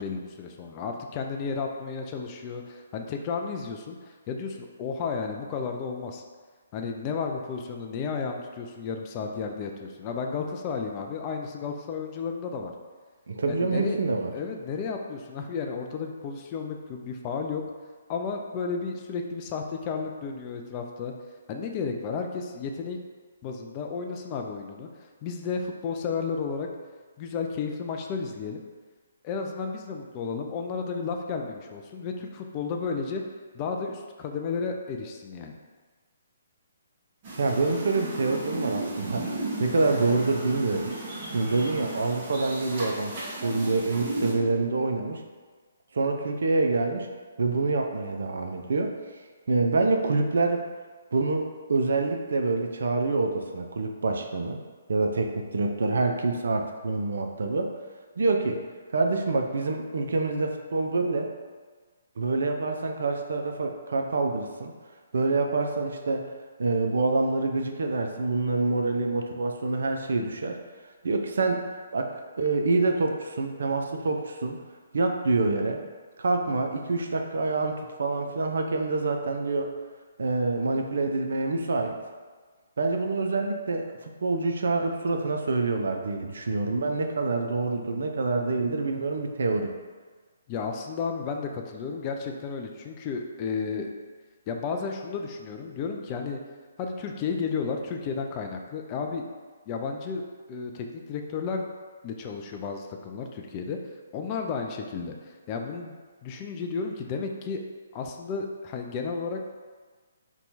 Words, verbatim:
belli bir süre sonra. Artık kendini yere atmaya çalışıyor. Hani tekrarını izliyorsun. Ya diyorsun oha yani bu kadar da olmaz. Hani ne var bu pozisyonda? Neye ayağını tutuyorsun? Yarım saat yerde yatıyorsun. Ha ben Galatasaraylıyım abi. Aynısı Galatasaray oyuncularında da var. Tabii yani nereye, de var. Evet nereye atlıyorsun abi? Yani ortada bir pozisyon yok, bir faul yok. Ama böyle bir sürekli bir sahtekarlık dönüyor etrafta. Hani ne gerek var? Herkes yetenek bazında oynasın abi oyununu. Biz de futbol severler olarak güzel, keyifli maçlar izleyelim. En azından biz de mutlu olalım. Onlara da bir laf gelmemiş olsun. Ve Türk futbolda böylece daha da üst kademelere erişsin yani. Ya benim şöyle bir şey var aslında. Ne kadar doğruda duruyor. Dedim ya Avrupa'dan geliyor adam. Burada en üst seviyelerinde oynamış. Sonra Türkiye'ye gelmiş ve bunu yapmaya devam ediyor. Yani bence kulüpler bunu özellikle böyle çağırıyor odasına, kulüp başkanı ya da teknik direktör, her kimse artık bunun muhatabı. Diyor ki kardeşim bak bizim ülkemizde futbol böyle. Böyle yaparsan karşı tarafa kart aldırırsın. Böyle yaparsan işte e, bu adamları gıcık edersin. Bunların morali, motivasyonu her şey düşer. Diyor ki sen bak e, iyi de topçusun, temaslı topçusun. Yat diyor yere. Kalkma, iki üç dakika ayağını tut falan filan. Hakem de zaten diyor e, manipüle edilmeye müsait. Bence bunu özellikle futbolcuyu çağırıp suratına söylüyorlar diye düşünüyorum. Ben ne kadar doğrudur, ne kadar değildir bilmiyorum, bir teori. Ya aslında abi ben de katılıyorum. Gerçekten öyle. Çünkü e, ya bazen şunu da düşünüyorum. Diyorum ki yani hadi Türkiye'ye geliyorlar. Türkiye'den kaynaklı. E abi yabancı e, teknik direktörlerle çalışıyor bazı takımlar Türkiye'de. Onlar da aynı şekilde. Ya bunu düşününce diyorum ki demek ki aslında hani genel olarak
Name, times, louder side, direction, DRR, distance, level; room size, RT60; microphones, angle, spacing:
voice 1, 0.0-6.2 6.7-12.7 13.4-14.0 14.3-17.6 18.1-21.1 21.5-23.0 23.4-24.9 25.2-26.7 27.2-28.6 29.2-33.2 33.5-35.5 90.5-93.9 94.5-96.4 96.8-99.2 99.7-100.2 100.5-101.7 102.0-103.8 104.1-106.0 106.2-107.6 107.9-109.5, left 5 dB, 30° left, 3 dB, 0.3 m, -33 dB
voice 2, 13.3-14.3 37.4-40.9 41.3-43.2 43.4-45.2 45.9-47.1 47.4-48.9 49.5-50.6 51.1-54.6 54.9-57.7 58.2-58.6 58.9-61.3 62.2-64.7 65.1-66.3 66.6-70.6 71.0-71.6 71.9-74.6 74.9-75.8 76.2-79.7 80.2-82.0 82.8-89.7, right 3 dB, 60° right, 4 dB, 0.3 m, -26 dB
sound 1, 37.2-44.3, right 2 dB, 35° right, 0.8 m, -35 dB
2.7 x 2.2 x 4.1 m, 1.5 s
figure-of-eight pair, 130°, 0 cm